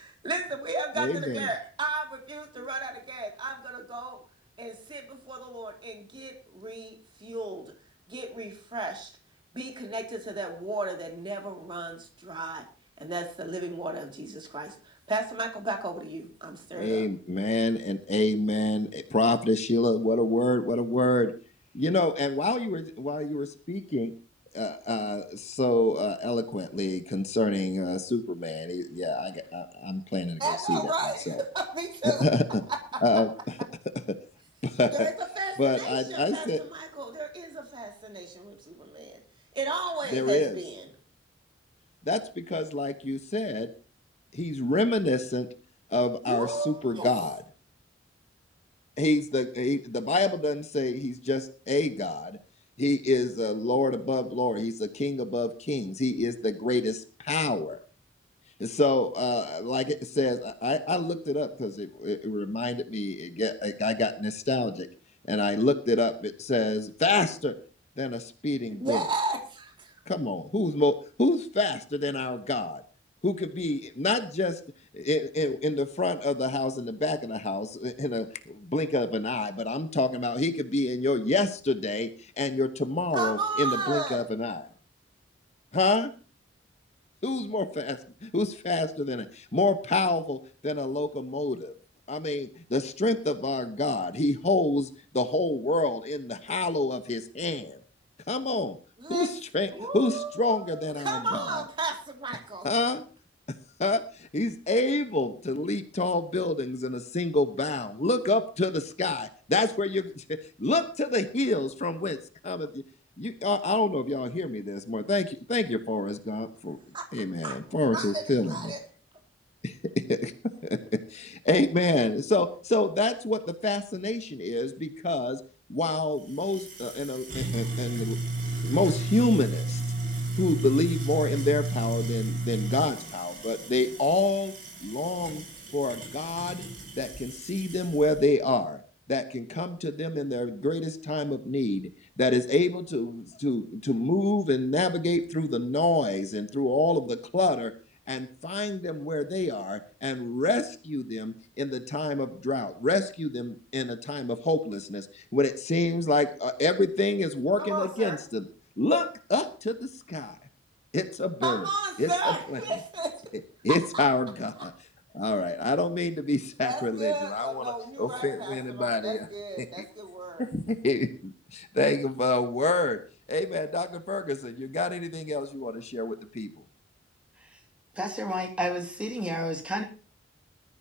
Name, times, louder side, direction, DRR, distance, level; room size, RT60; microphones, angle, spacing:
voice 1, 0.0-4.2 4.6-7.7 8.1-9.1 9.5-12.6 13.0-17.1 30.4-32.2 32.9-33.0 34.9-39.2 39.5-40.9 46.2-47.1 68.7-69.9 83.1-84.3 99.0-99.3 99.7-100.3 100.6-102.7 116.9-117.1 117.4-118.8 157.6-158.2 161.4-163.1 163.7-164.0 166.6-170.5, right 2 dB, 25° right, 4 dB, 2.4 m, -33 dB
voice 2, 1.0-1.5 16.8-21.3 21.7-24.1 24.5-30.4 30.7-30.9 31.3-31.4 32.0-32.6 33.0-33.3 34.1-34.2 34.6-35.1 35.6-36.6 40.1-40.6 42.1-43.7 44.3-45.5 45.9-47.4 49.0-52.4 52.8-57.8 58.6-64.9 65.3-67.5 68.0-69.0 70.1-72.8 73.2-74.6 74.9-82.1 82.4-84.7 85.7-86.1 87.2-91.7 92.1-94.9 95.1-97.8 98.3-98.8 99.1-101.6 102.6-103.0 103.8-112.2 112.4-112.8 113.2-116.8 117.1-118.7 119.6-120.3 120.6-125.4 125.7-128.2 128.6-129.8 130.4-134.5 134.8-135.4 135.7-136.6 136.9-138.8 139.1-141.9 142.2-147.7 148.1-158.5 158.8-160.4 160.9-161.7 162.0-162.6 163.6-164.7 165.1-169.3 169.6-169.8 170.4-173.0 173.3-176.5, left 2 dB, 40° left, 11 dB, 1.1 m, -27 dB
sound 1, 126.2-138.2, right 2 dB, 50° right, 6.0 m, -33 dB
voice 3, 178.0-179.8, equal, 5° right, 4 dB, 2.4 m, -31 dB
20.5 x 13.5 x 2.8 m, 0.35 s
head